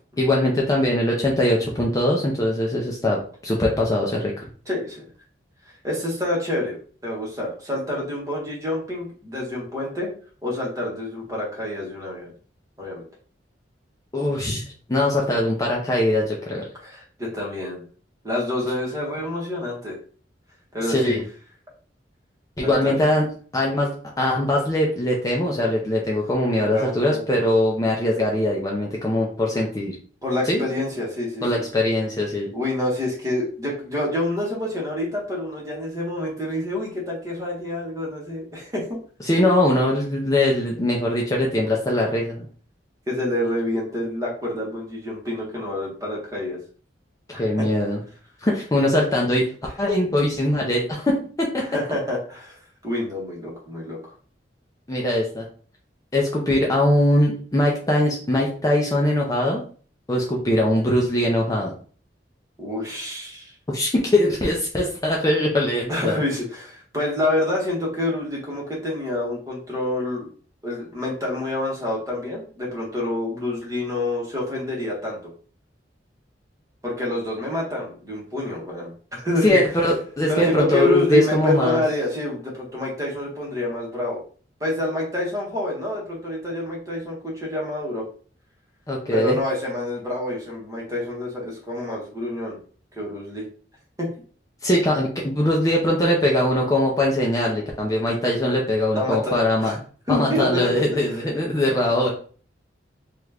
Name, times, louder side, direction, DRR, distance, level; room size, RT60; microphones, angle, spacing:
voice 1, 0.2-4.5 14.1-14.6 14.9-16.6 20.9-21.2 22.6-23.3 23.5-23.9 24.2-30.0 30.5-30.6 31.4-32.5 39.3-42.5 47.4-48.0 48.4-49.4 49.8-51.6 54.9-55.5 56.1-59.6 60.1-61.7 63.7-66.2 79.4-81.8 88.9-89.4 94.6-99.7 100.1-102.1, left 1 dB, 20° left, -2 dB, 0.5 m, -21 dB
voice 2, 4.7-5.1 5.8-6.8 7.0-10.1 10.4-12.3 12.8-13.1 16.8-17.8 18.2-20.0 20.7-21.2 22.6-22.9 26.7-27.2 30.2-31.6 32.5-39.0 43.1-46.6 47.3-47.6 51.6-54.1 62.6-63.5 65.9-70.3 70.6-75.3 76.8-79.6 80.3-84.2 84.6-88.1 89.1-92.6 92.9-93.5 94.0-94.1 98.9-99.8 100.1-101.2, left 1 dB, 20° right, -3 dB, 1.1 m, -27 dB
2.9 x 2.4 x 3.3 m, 0.43 s
head